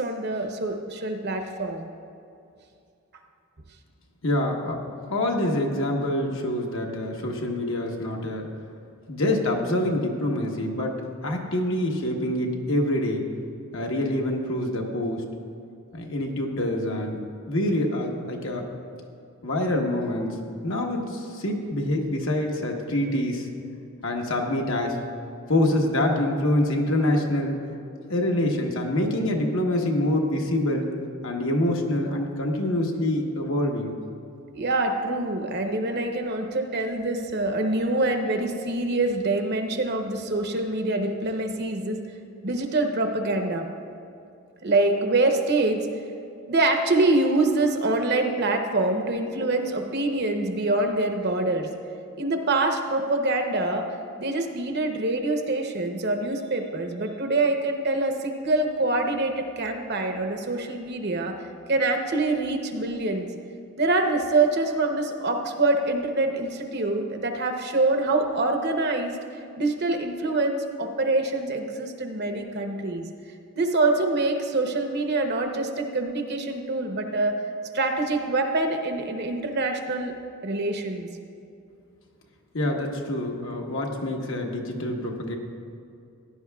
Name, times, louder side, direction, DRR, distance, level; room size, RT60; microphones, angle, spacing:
voice 1, 0.0-1.9 34.5-42.0 42.4-43.6 44.6-45.9 46.5-51.7 52.2-53.8 54.2-61.3 61.7-63.3 63.8-69.2 69.6-73.0 73.6-77.4 77.7-80.1 80.4-81.1, right 2 dB, 50° right, 5 dB, 0.9 m, -25 dB
voice 2, 4.2-4.8 5.1-8.5 9.1-13.2 13.7-15.3 15.9-18.6 19.4-23.5 24.0-25.0 25.5-27.6 28.1-30.9 31.2-33.9 82.5-85.4, left 1 dB, 65° left, 1 dB, 1.2 m, -26 dB
16.0 x 10.5 x 2.3 m, 2.5 s
head